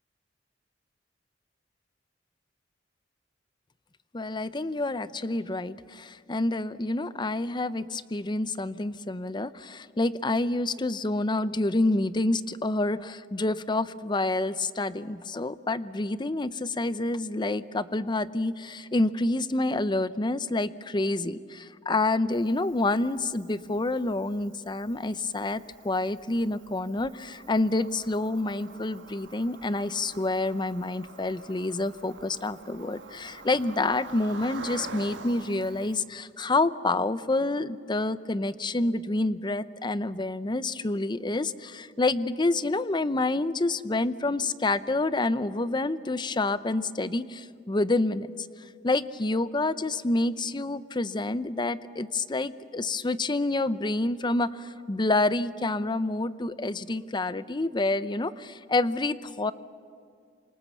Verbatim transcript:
Well, I think you are actually right. And, uh, you know, I have experienced something similar. Like, I used to zone out during meetings t- or drift off while studying. So, but breathing exercises like Kapalbhati increased my alertness like crazy. And, uh, you know, once before a long exam, I sat quietly in a corner and did slow, mindful breathing. And I swear my mind felt laser focused afterward. Like that moment just made me realize how powerful the connection between breath and awareness truly is. Like, because you know, my mind just went from scattered and overwhelmed to sharp and steady within minutes. Like yoga just makes you present that it's like switching your brain from a blurry camera mode to H D clarity where you know every thought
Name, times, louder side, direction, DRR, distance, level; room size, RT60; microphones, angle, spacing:
voice 1, 4.1-48.3 48.8-59.5, left 2 dB, 25° left, 15 dB, 0.6 m, -28 dB
Cricket, 22.3-36.0, right 3 dB, 70° right, 1.8 m, -47 dB
27.5 x 25.5 x 7.1 m, 2.3 s
head